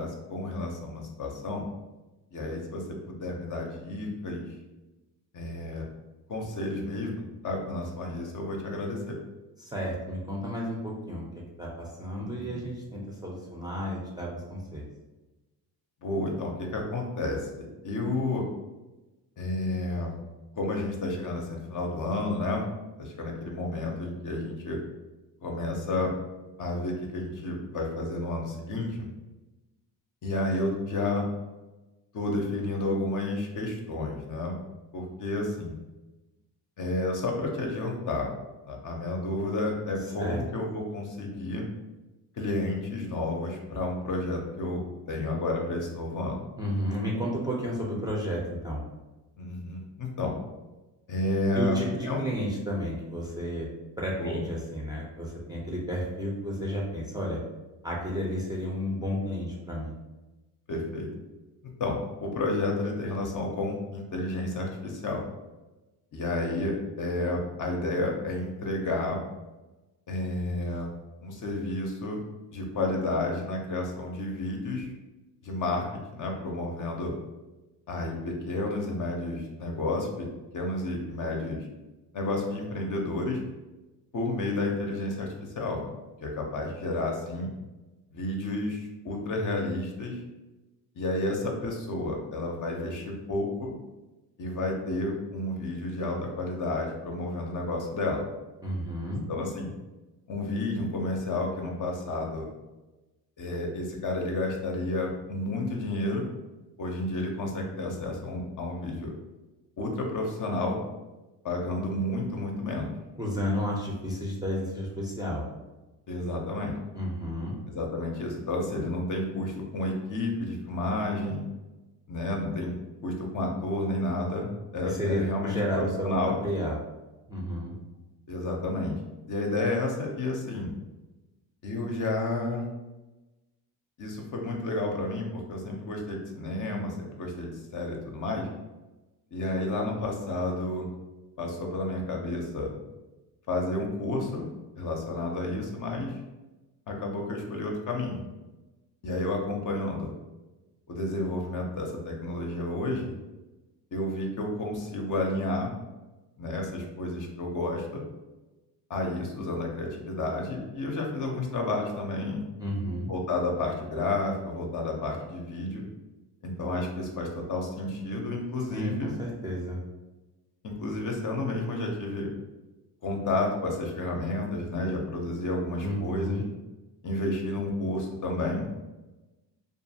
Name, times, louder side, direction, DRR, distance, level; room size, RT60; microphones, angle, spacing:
voice 1, 0.0-1.7 2.3-4.4 5.3-5.9 6.3-9.2 12.2-12.6 16.0-18.5 19.4-20.2 20.6-22.6 23.0-24.8 25.4-26.1 26.6-29.1 30.2-31.2 32.1-34.6 34.9-35.8 36.8-38.3 38.7-41.7 42.4-46.4 49.4-50.4 51.1-51.8 52.0-52.2 54.2-54.4 60.7-61.1 61.8-65.2 66.1-69.2 70.1-70.9 71.2-72.2 72.5-74.9 75.4-75.8 76.1-77.1 77.9-80.3 80.5-81.7 82.1-83.4 84.1-85.8 86.2-87.5 88.1-90.2 91.0-93.7 94.4-98.2 99.1-99.7 100.3-102.5 103.4-106.3 106.8-109.1 109.8-110.8 111.4-112.9 116.1-116.7 117.7-121.4 122.1-122.8 123.0-126.4 128.3-128.9 129.2-130.7 131.6-132.6 134.0-138.5 139.3-140.9 141.4-142.7 143.5-144.5 144.7-146.2 146.9-148.2 149.0-150.1 150.9-153.1 153.9-155.7 156.4-158.0 158.9-162.4 163.1-165.8 166.4-169.1 170.6-172.3 173.0-176.4 177.0-178.7, left 2 dB, 40° left, 0 dB, 0.6 m, -31 dB
voice 2, 9.6-11.3 11.6-14.8 40.2-40.4 46.6-48.8 51.5-53.7 54.0-57.4 57.8-59.9 98.6-99.2 113.2-115.4 116.9-117.5 124.8-126.8 127.3-127.7 162.6-163.1 168.7-169.8 175.8-176.4, equal, 10° right, -4 dB, 0.5 m, -32 dB
2.5 x 2.3 x 2.7 m, 1.1 s
cardioid pair, 80°, 46 cm